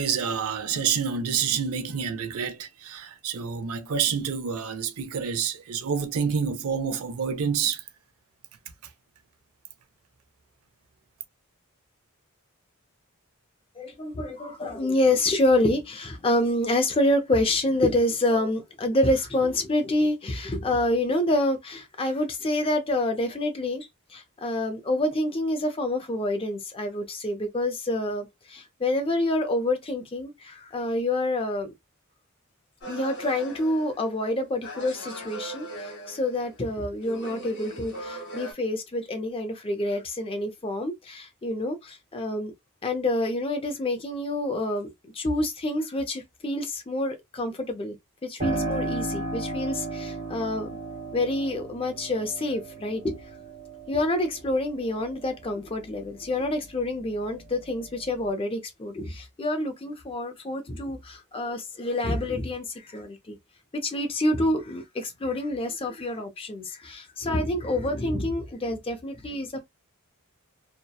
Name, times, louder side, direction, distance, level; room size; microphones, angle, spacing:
voice 1, 0.0-7.8, right 7 dB, 80° right, 0.5 m, -28 dB
voice 2, 13.8-31.7 32.9-42.5 42.8-48.0 48.2-50.7 51.1-53.2 53.9-63.4 63.7-69.6, left 1 dB, 25° left, 0.5 m, -27 dB
sound 1, 32.8-34.3 34.6-36.7 37.0-38.5, right 1 dB, 55° left, 1.0 m, -39 dB
Piano, 48.4-56.8 57.2-58.3, right 2 dB, 40° right, 1.3 m, -35 dB
2.7 x 2.1 x 2.2 m
head